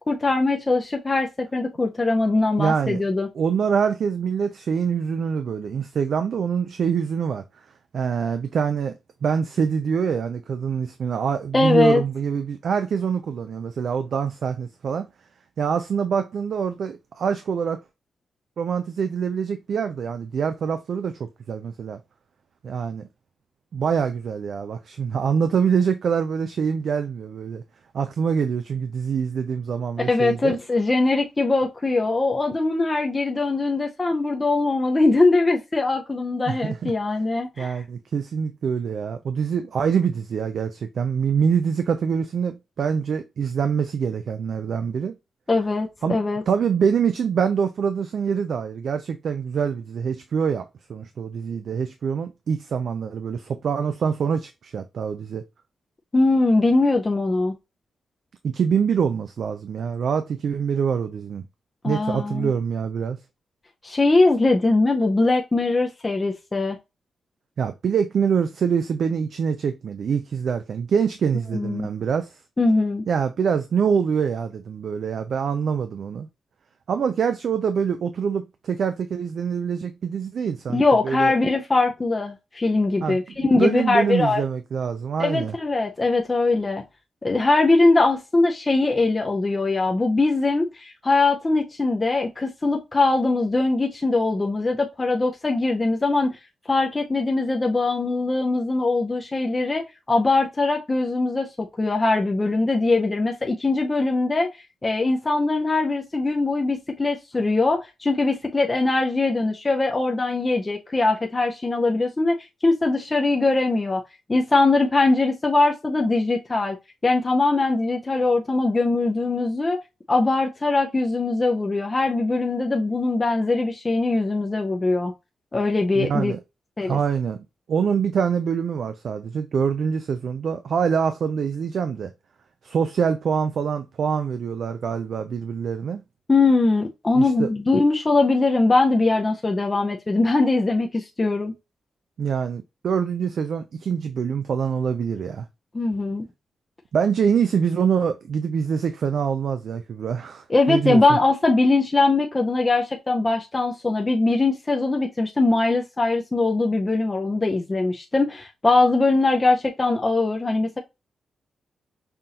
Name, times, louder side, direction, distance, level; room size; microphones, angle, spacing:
voice 1, 0.1-3.3 11.5-12.0 30.1-37.8 45.5-46.4 56.1-57.5 61.8-62.5 63.8-66.8 71.5-71.9 72.6-73.0 80.7-84.4 85.2-86.8 87.2-96.4 96.7-104.5 104.8-114.0 114.3-116.8 117.0-119.8 120.1-125.1 125.5-126.3 126.8-127.0 136.3-141.5 145.7-146.3 150.5-160.8, left 3 dB, 20° left, 0.5 m, -21 dB
voice 2, 2.6-3.0 3.4-7.4 7.9-15.1 15.6-17.8 18.6-22.0 22.6-23.1 23.7-27.6 27.9-30.6 36.5-36.9 37.6-45.1 46.0-46.2 46.5-55.4 58.4-61.4 61.9-63.2 67.6-72.4 73.1-76.3 76.9-81.3 83.0-83.2 83.5-85.5 126.0-126.4 126.8-127.4 127.7-132.1 132.6-136.0 137.2-137.5 142.2-145.5 146.9-151.0, right 6 dB, 65° right, 0.4 m, -25 dB
5.6 x 2.5 x 2.8 m
wide cardioid pair, 125°, 0 cm